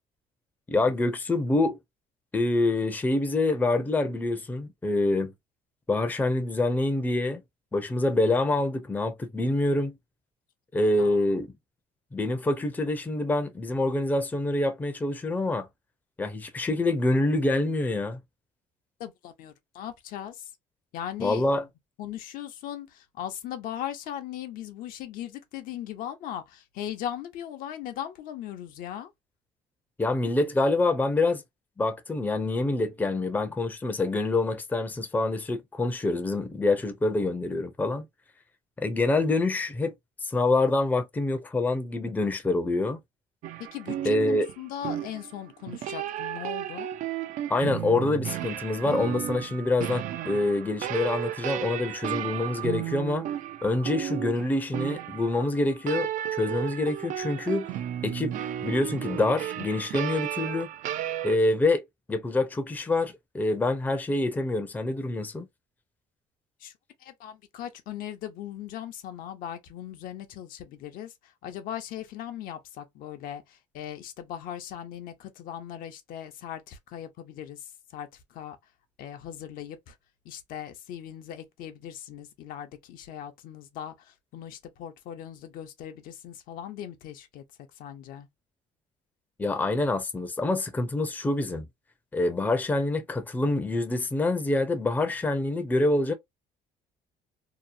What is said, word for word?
Ya Göksu bu e, şeyi bize verdiler biliyorsun. E, Bahar Şenliği düzenleyin diye başımıza bela mı aldık, ne yaptık bilmiyorum. E, Benim fakültede şimdi ben bizim organizasyonları yapmaya çalışıyorum ama ya hiçbir şekilde gönüllü gelmiyor ya. Da bulamıyorum. Ne yapacağız? Yani Vallahi konuşuyorsun. Aslında bahar şenliği biz bu işe girdik dediğin gibi ama heyecanlı bir olay. Neden bulamıyoruz ya? ya millet galiba ben biraz baktım yani niye millet gelmiyor? Ben konuştum mesela gönüllü olmak ister misiniz falan diye sürekli konuşuyoruz. Bizim diğer çocukları da gönderiyorum falan. E, genel dönüş hep sınavlardan vaktim yok falan gibi dönüşler oluyor. Peki bütçe E, konusunda en son konuşacaktın. Ne oldu? aynen orada da bir sıkıntımız var. Onu da sana şimdi birazdan e, gelişmeleri anlatacağım. Ona da bir çözüm bulmamız gerekiyor ama önce şu gönüllü işini bulmamız gerekiyor, çözmemiz gerekiyor. Çünkü ekip biliyorsun ki dar, genişlemiyor bir türlü. E, ve yapılacak çok iş var. E, ben her şeye yetemiyorum. Sende durum nasıl? Şöyle ben birkaç öneride bulunacağım sana. Belki bunun üzerine çalışabiliriz. Acaba şey falan mı yapsak böyle e, işte bahar şenliğine katılanlara işte sertifika yapabiliriz. Sertifika e, hazırlayıp işte C V'nize ekleyebilirsiniz. İlerideki iş hayatınızda bunu işte portfolyonuzda gösterebilirsiniz falan diye mi teşvik etsek sence? Ya aynen aslında ama sıkıntımız şu bizim. E, bahar şenliğine katılım yüzdesinden ziyade bahar şenliğine görev alacak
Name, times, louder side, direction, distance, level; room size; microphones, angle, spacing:
voice 1, 0.7-1.8 2.3-5.3 5.9-7.4 7.7-10.0 10.7-11.5 12.1-15.7 16.2-18.2 21.2-21.7 30.0-31.4 31.8-38.1 38.8-39.9 40.2-43.0 44.1-44.5 47.5-53.3 53.6-57.7 58.0-58.4 58.6-60.7 61.2-65.5 89.4-91.7 92.1-96.1, left 2 dB, 10° left, 0.5 m, -26 dB
voice 2, 19.0-20.5 20.9-21.5 22.0-29.1 43.7-46.9 66.6-66.7 67.0-77.6 77.9-78.6 79.0-79.9 80.2-87.4 87.8-88.3, left 10 dB, 75° left, 0.6 m, -39 dB
sound 1, 43.4-61.4, right 11 dB, 60° right, 0.4 m, -33 dB
2.8 x 2.0 x 2.5 m
cardioid pair, 120°, 15 cm